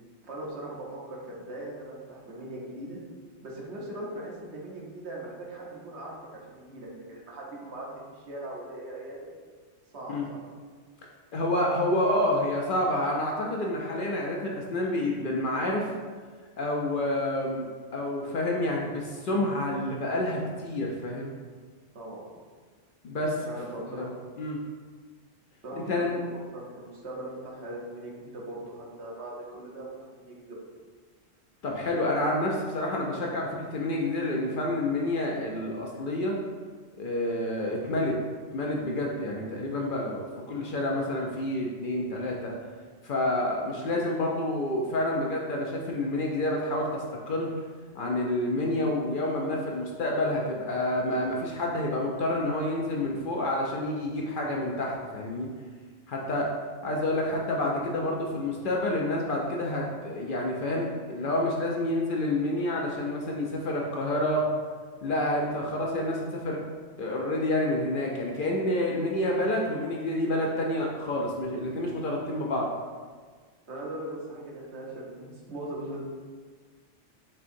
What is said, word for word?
فانا بصراحه بفكر كبدايه ان انا افتح دومينيا جديده، بس في نفس الوقت بحس ان دومينيا جديده محتاج حد يكون عارفك عشان يجي لك، لكن حد يكون عارفني في الشارع ولا هي هي صعب. مم. هو هو اه هي صعبة. انا اعتقد ان حاليا عيادات الاسنان بي- بالمعارف او او فاهم يعني بالسمعة اللي بقالها كتير فاهم. طبعا. بس انا بصراحه مم. بصراحه انت بفكر بفكر في المستقبل افتح عيادات دومينيا جديده برضه، حتى بعد كل ده افتح دومينيا جديده برضه. طب حلو. انا عن نفسي بصراحة انا بشجع فكرة المنيا الجديدة، لان فعلا المنيا الاصلية آه، اتملت اتملت بجد يعني. تقريبا بقى في كل شارع مثلا في اتنين تلاتة. فمش لازم برضو فعلا بجد. انا شايف ان المنيا الجديدة بتحاول تستقل عن المنيا، ويوما ما في المستقبل هتبقى ما مفيش حد هيبقى مضطر ان هو ينزل من فوق علشان يجي يجيب حاجة من تحت فاهمني. حتى عايز اقول لك حتى بعد كده برضو في المستقبل الناس بعد كده هت يعني فاهم اللي هو مش لازم ينزل المنيا علشان مثلا يسافر القاهرة. لا انت خلاص هي الناس هتسافر اوريدي يعني من هناك، يعني كأن المنيا بلد والمنيا الجديدة دي بلد تانية خالص، مش الاتنين مش مترابطين ببعض. انا عايز اقول لك بس حاجه تختلف في معظم الناس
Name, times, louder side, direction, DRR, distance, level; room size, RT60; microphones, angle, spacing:
voice 1, 0.2-3.0 3.4-9.3 9.9-10.4 21.9-22.2 23.4-24.1 25.6-26.2 26.5-29.9 30.2-30.6 73.7-76.0, right 1 dB, 70° right, -3 dB, 1.1 m, -40 dB
voice 2, 11.3-15.9 16.6-21.3 23.0-23.4 23.9-24.1 24.4-24.6 25.8-26.2 31.6-36.4 37.0-38.2 38.5-42.6 43.0-47.5 47.9-55.5 56.1-56.5 56.8-64.5 65.0-66.6 67.0-72.7, left 1 dB, 60° left, -1 dB, 0.6 m, -28 dB
4.4 x 3.5 x 2.5 m, 1.5 s
omnidirectional pair, 1.2 m